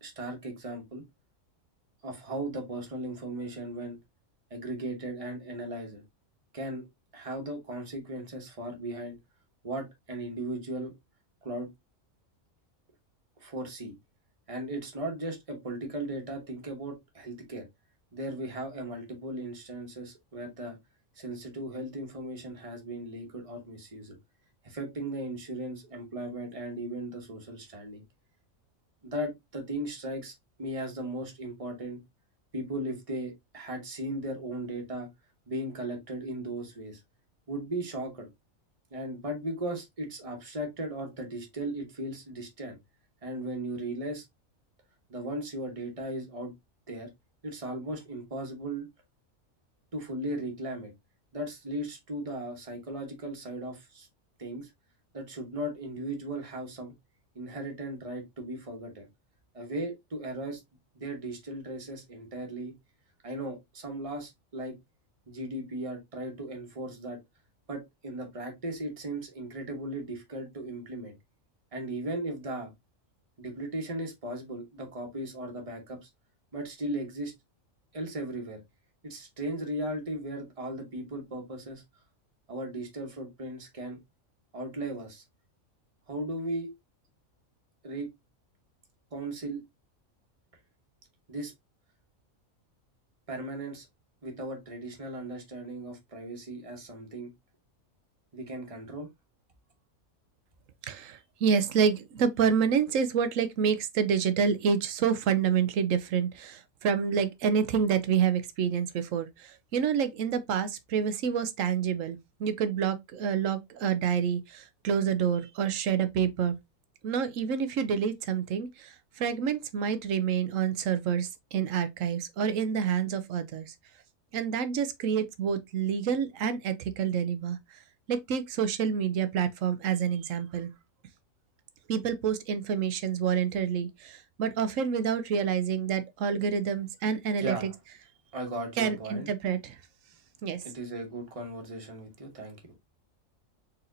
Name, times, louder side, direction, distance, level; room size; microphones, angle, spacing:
voice 1, 0.0-1.0 2.0-4.0 4.5-6.0 6.5-6.8 7.1-9.2 9.6-10.9 11.4-11.7 13.4-13.9 14.5-17.6 18.1-20.8 21.1-24.2 24.6-28.0 29.0-32.0 32.5-35.1 35.5-37.0 37.5-38.3 38.9-42.8 43.2-44.2 45.1-46.5 46.9-47.1 47.4-48.9 49.9-50.9 51.3-54.1 54.4-54.7 55.1-56.9 57.3-59.1 59.5-60.6 60.9-62.7 63.2-64.7 65.3-67.2 67.7-71.1 71.7-72.7 73.4-76.1 76.5-77.3 77.9-78.6 79.0-81.8 82.5-84.0 84.5-85.2 86.1-86.7 87.8-88.1 89.1-89.6 91.3-91.5 93.3-93.9 94.2-97.3 98.3-99.1 137.4-137.7 138.3-139.3 140.6-142.7, right 1 dB, 25° right, 1.2 m, -37 dB
voice 2, 100.8-116.6 117.0-123.7 124.3-127.6 128.1-130.7 131.9-137.7 138.8-139.8 140.4-140.6, right 7 dB, 75° right, 1.0 m, -28 dB
4.1 x 3.8 x 2.6 m
omnidirectional pair, 1.4 m